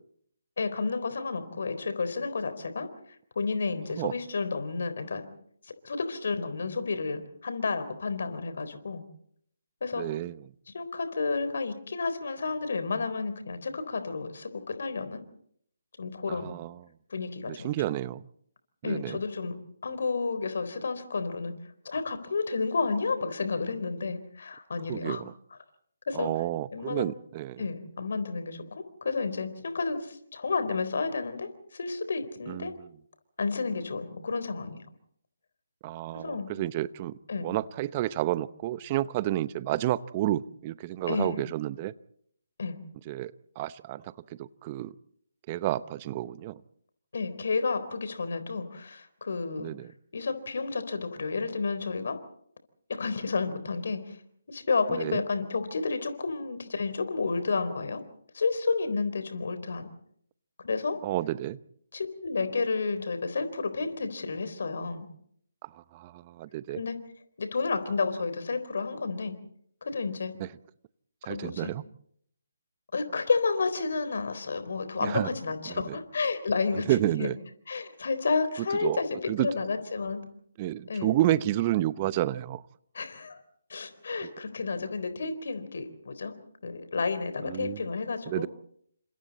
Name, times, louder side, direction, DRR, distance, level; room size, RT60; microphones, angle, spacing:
voice 1, 0.6-2.9 3.4-5.3 5.8-9.0 9.8-10.1 10.7-15.2 16.0-16.5 17.1-17.7 18.8-19.6 19.8-21.5 21.8-25.2 26.1-26.3 26.7-27.1 27.6-32.7 33.4-34.8 36.1-36.5 37.3-37.5 41.1-41.4 42.6-42.8 47.1-49.7 50.1-52.2 52.9-54.2 54.5-58.0 58.3-59.9 60.6-61.0 61.9-65.1 66.7-67.0 67.4-69.4 69.9-70.3 71.3-71.7 72.9-77.3 77.7-79.1 79.4-80.2 80.9-81.2 82.9-83.4 83.7-86.3 86.6-88.5, left 4 dB, 60° left, 10 dB, 4.0 m, -31 dB
voice 2, 9.9-10.4 16.3-16.8 17.5-18.3 18.8-19.2 24.9-25.3 26.1-27.6 32.5-32.7 35.8-41.9 43.1-44.9 45.5-46.6 49.6-49.9 54.9-55.2 61.0-61.6 65.6-66.8 70.4-70.5 71.2-71.8 75.0-75.3 75.7-76.0 76.7-77.4 78.8-79.5 80.6-82.6 84.2-84.3 87.4-87.8 88.3-88.5, right 14 dB, 25° right, 17 dB, 0.8 m, -30 dB
29.5 x 26.5 x 4.2 m, 0.67 s
figure-of-eight pair, 145°, 0 cm